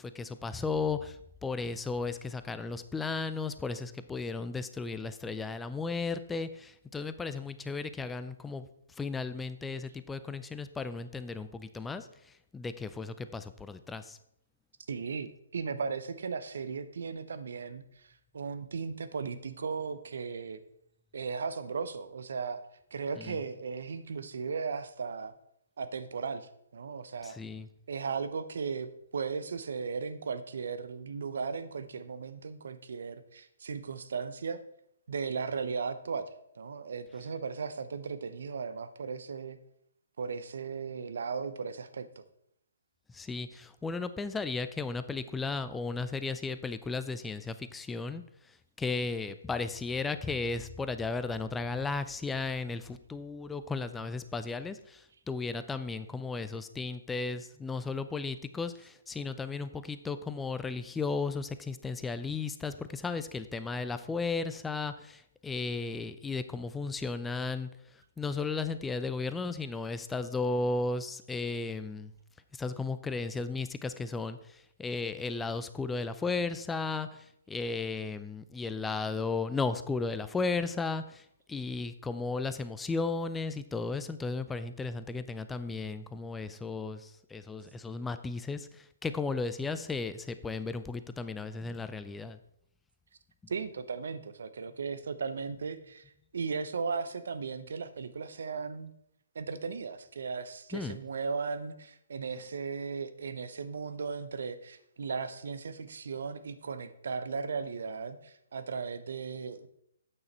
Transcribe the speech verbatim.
fue que eso pasó, por eso es que sacaron los planos, por eso es que pudieron destruir la Estrella de la Muerte. Entonces me parece muy chévere que hagan como finalmente ese tipo de conexiones para uno entender un poquito más de qué fue eso que pasó por detrás. Sí, y me parece que la serie tiene también un tinte político que es asombroso. O sea, creo Mm, que es inclusive hasta atemporal, ¿no? O sea, sí, es algo que puede suceder en cualquier lugar, en cualquier momento, en cualquier circunstancia de la realidad actual, ¿no? Entonces me parece bastante entretenido, además por ese, por ese lado y por ese aspecto. sí. Uno no pensaría que una película o una serie así de películas de ciencia ficción que pareciera que es por allá, ¿verdad? En otra galaxia, en el futuro, con las naves espaciales, tuviera también como esos tintes, no solo políticos, sino también un poquito como religiosos, existencialistas, porque sabes que el tema de la fuerza eh, y de cómo funcionan no solo las entidades de gobierno, sino estas dos, eh, estas como creencias místicas que son eh, el lado oscuro de la fuerza eh, y el lado no oscuro de la fuerza y como las emociones y todo eso. Entonces me parece interesante que tenga también como esos, esos, esos matices que, como lo decías, se, se pueden ver un poquito también a veces en la realidad. Sí, totalmente. O sea, creo que es totalmente... Y eso hace también que las películas sean entretenidas, que, as- que se Hmm, muevan en ese, en ese mundo entre la ciencia ficción y conectar la realidad a través de,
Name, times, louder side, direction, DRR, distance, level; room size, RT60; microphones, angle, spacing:
voice 1, 0.0-8.7 9.0-14.2 23.2-23.4 27.2-27.7 43.1-48.2 48.8-67.7 68.2-72.1 72.5-92.4 100.7-101.0, left 4 dB, 10° left, 12 dB, 0.5 m, -35 dB
voice 2, 14.9-18.0 18.3-20.6 21.1-22.6 22.9-25.3 25.8-27.4 27.9-28.9 29.1-34.6 35.1-36.3 36.6-39.6 40.2-42.1 93.5-96.0 96.3-98.9 99.3-109.7, right 5 dB, 65° right, 12 dB, 0.8 m, -36 dB
8.7 x 6.4 x 4.3 m, 0.76 s
figure-of-eight pair, 135°, 0 cm